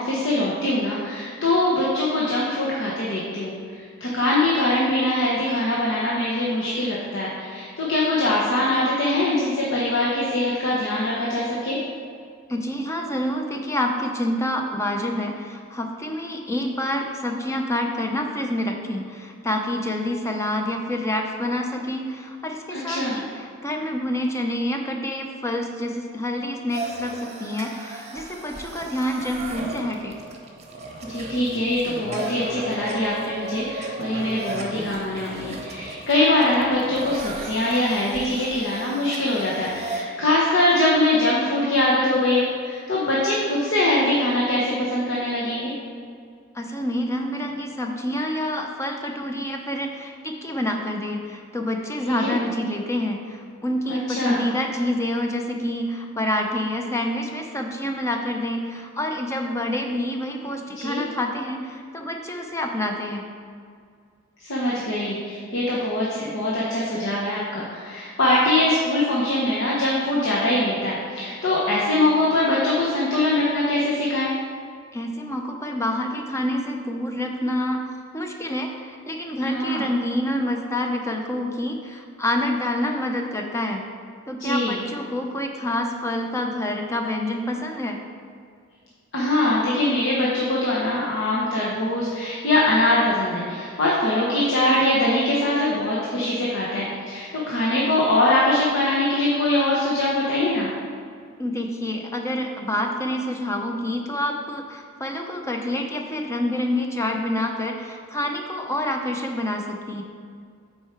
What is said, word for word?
Office से लौटती हूँ ना, तो बच्चों को जंक फूड खाते देखती हूँ। थकान के कारण बिना हेल्दी खाना बनाना मेरे लिए मुश्किल लगता है। तो क्या कुछ आसान आदतें हैं जिनसे परिवार की सेहत का ध्यान रखा जा सके? जी हाँ, ज़रूर। देखिए, आपकी चिंता वाजिब है। हफ्ते में एक बार सब्जियां काट कर ना फ्रिज में रखें, ताकि जल्दी सलाद या फिर रैप्स बना सकें। और इसके अच्छा। साथ ही घर में भुने चने या कटे फल जैसे हेल्दी स्नैक्स रख सकती हैं, जिससे बच्चों का ध्यान जंक फूड से हटे। जी ठीक है, ये तो बहुत ही अच्छी सलाह दी आपने मुझे और ये मेरे बहुत ही काम आने वाली है। कई बार है ना बच्चों को सब्जियां या हेल्दी चीज़ें खिलाना मुश्किल हो जाता है, खासकर जब उन्हें जंक फूड की आदत हो गई हो। तो बच्चे खुद से हेल्दी खाना कैसे पसंद करने लगेंगे? असल में रंग-बिरंगी सब्जियां या फल कटोरी या फिर टिक्की बनाकर दें, तो बच्चे ठीक है। ज्यादा रुचि लेते हैं। उनकी अच्छा। पसंदीदा चीजें और जैसे कि पराठे या सैंडविच में सब्जियां मिलाकर दें। और जब बड़े भी वही पौष्टिक खाना जी। खाते हैं, तो बच्चे उसे अपनाते हैं। समझ गई। ये तो बहुत सी बहुत अच्छा सुझाव है आपका। पार्टी या स्कूल फंक्शन में ना जंक फूड ज़्यादा ही मिलता है। तो ऐसे मौक़ों पर बच्चों को संतुलन रखना कैसे सिखाएँ? ऐसे मौकों पर बाहर के खाने से दूर रखना मुश्किल है, लेकिन घर के हाँ। रंगीन और मजेदार विकल्पों की आदत डालना मदद करता है। तो क्या जी। बच्चों को कोई खास फल का घर का व्यंजन पसंद है? हाँ, देखिए मेरे बच्चों को तो है ना आम, तरबूज या अनार पसंद है और फलों की चाट या दही के साथ वे बहुत खुशी से खाते हैं। तो खाने को और आकर्षक बनाने के लिए कोई और सुझाव बताइए ना? देखिए, अगर बात करें सुझावों की, तो आप फलों को कटलेट या फिर रंग-बिरंगी चाट बनाकर खाने को और आकर्षक बना सकती हैं।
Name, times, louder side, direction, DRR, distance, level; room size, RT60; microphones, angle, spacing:
voice 1, 0.0-11.8 22.7-23.2 31.1-45.7 52.2-52.3 53.9-54.4 60.7-61.0 64.4-74.3 79.4-79.9 84.3-84.8 89.1-100.7, left 1 dB, 60° left, -5 dB, 1.0 m, -22 dB
voice 2, 12.5-30.1 46.5-63.3 74.9-77.8 78.1-83.8 84.3-88.0 101.4-110.0, left 1 dB, 15° left, 3 dB, 0.6 m, -27 dB
sound 1, 26.7-40.0, right 2 dB, 30° right, 0.8 m, -35 dB
8.1 x 4.6 x 4.5 m, 2.1 s
head